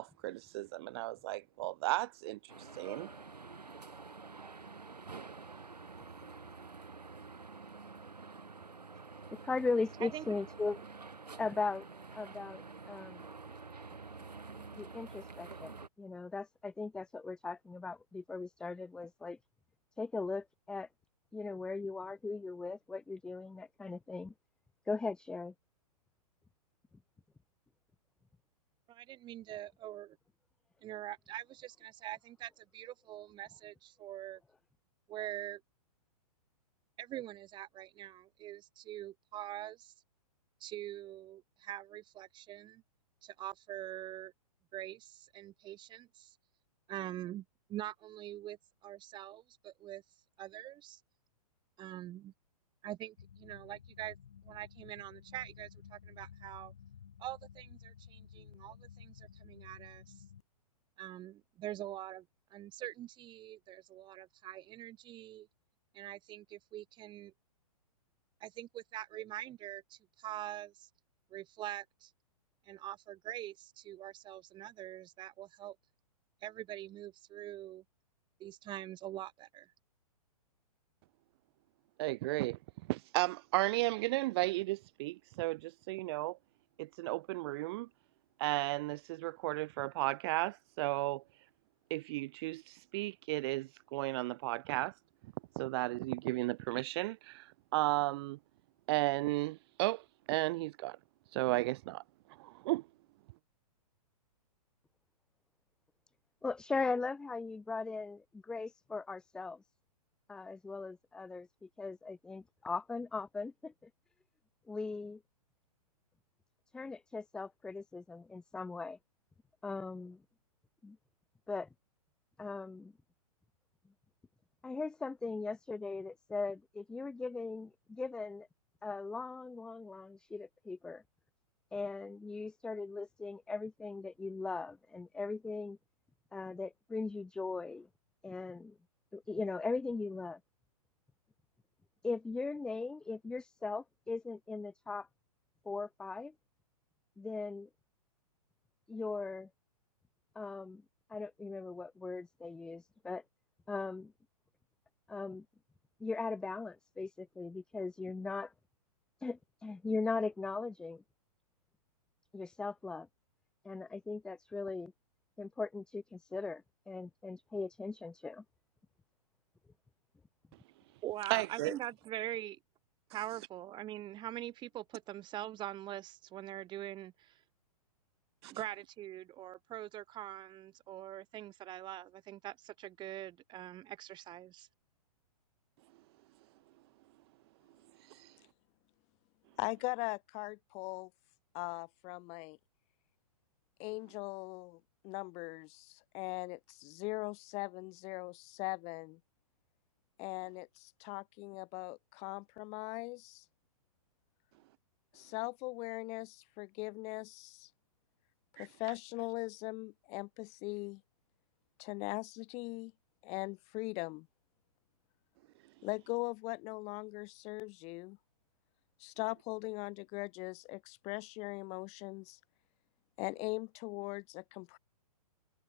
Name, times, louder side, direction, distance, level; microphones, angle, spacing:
voice 1, 0.0-2.4 2.8-3.1 5.1-5.3 82.0-82.6 82.9-86.4 86.8-87.9 88.4-91.2 91.9-94.9 95.6-98.4 98.9-101.0 101.3-102.0 102.4-102.8 171.3-171.7 178.4-178.5 188.2-188.3 208.6-208.7, right 19 dB, 40° right, 0.9 m, -34 dB
sound 1, 2.5-15.9, right 4 dB, 90° right, 1.4 m, -49 dB
voice 2, 9.3-10.8 11.4-11.9 12.1-13.2 14.7-15.7 16.0-19.4 20.0-20.9 21.3-24.3 24.9-25.5 106.4-109.6 110.3-113.7 114.7-115.2 116.7-119.0 119.6-120.2 120.8-121.0 121.5-121.7 122.4-122.9 124.6-128.5 128.8-131.0 131.7-135.8 136.3-137.9 138.2-138.7 139.1-140.4 142.0-145.1 145.7-146.3 147.2-147.7 148.9-149.5 150.4-150.8 151.1-153.2 153.7-154.1 155.1-155.4 156.0-158.5 159.2-161.0 162.3-163.1 163.6-164.9 165.4-168.4 171.7-171.8, left 4 dB, 5° left, 0.3 m, -39 dB
voice 3, 28.9-30.2 30.8-34.4 35.1-35.6 37.0-39.9 40.6-42.8 43.2-44.3 44.7-46.3 46.9-47.4 47.7-48.6 48.8-50.0 50.4-51.0 51.8-52.3 52.8-54.2 54.4-56.7 57.2-60.0 61.0-62.2 62.5-65.5 65.9-67.3 68.4-70.9 71.3-72.1 72.7-75.8 76.4-77.8 78.4-79.7 171.0-172.6 173.1-177.3 178.5-184.7, right 13 dB, 25° right, 1.4 m, -44 dB
sound 2, 53.2-60.4, left 8 dB, 65° left, 2.6 m, -54 dB
voice 4, 189.6-191.1 191.5-192.6 193.8-199.2 200.2-203.4 205.1-207.7 208.5-211.0 211.8-212.9 213.2-214.3 215.8-218.2 219.0-222.4 223.2-224.8, left 28 dB, 35° left, 1.7 m, -40 dB
figure-of-eight pair, 120°, 20 cm